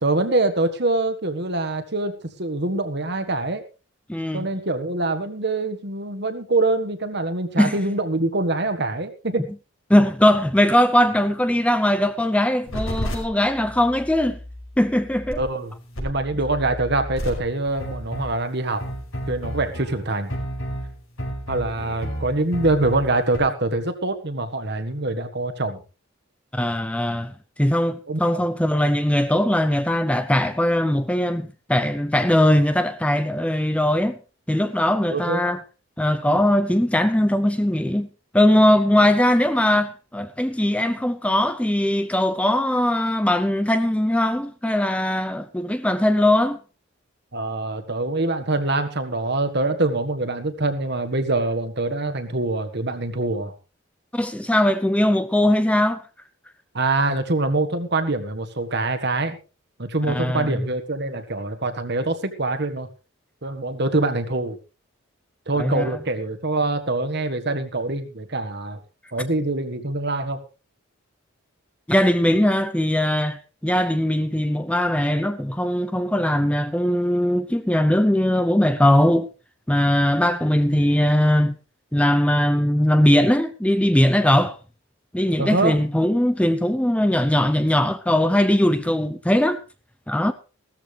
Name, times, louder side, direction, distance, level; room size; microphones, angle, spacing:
voice 1, 0.0-3.6 4.3-9.4 15.3-15.7 16.0-18.8 19.3-20.3 21.5-25.8 28.1-28.4 35.1-35.4 47.3-53.5 56.7-59.4 59.8-62.9 63.4-64.6 65.5-68.8 69.1-70.4 85.4-85.8, right 2 dB, 50° right, 1.6 m, -24 dB
voice 2, 4.1-4.5 7.6-7.7 9.9-14.4 14.8-15.4 26.5-27.3 27.6-34.2 34.5-35.6 36.0-38.1 38.3-46.6 54.1-56.0 60.1-60.7 65.6-65.9 71.9-79.3 79.7-81.6 81.9-84.6 85.1-89.6 90.1-90.3, left 1 dB, 5° left, 0.6 m, -20 dB
sound 1, 12.7-23.4, equal, 75° left, 5.2 m, -32 dB
16.0 x 13.5 x 3.4 m
head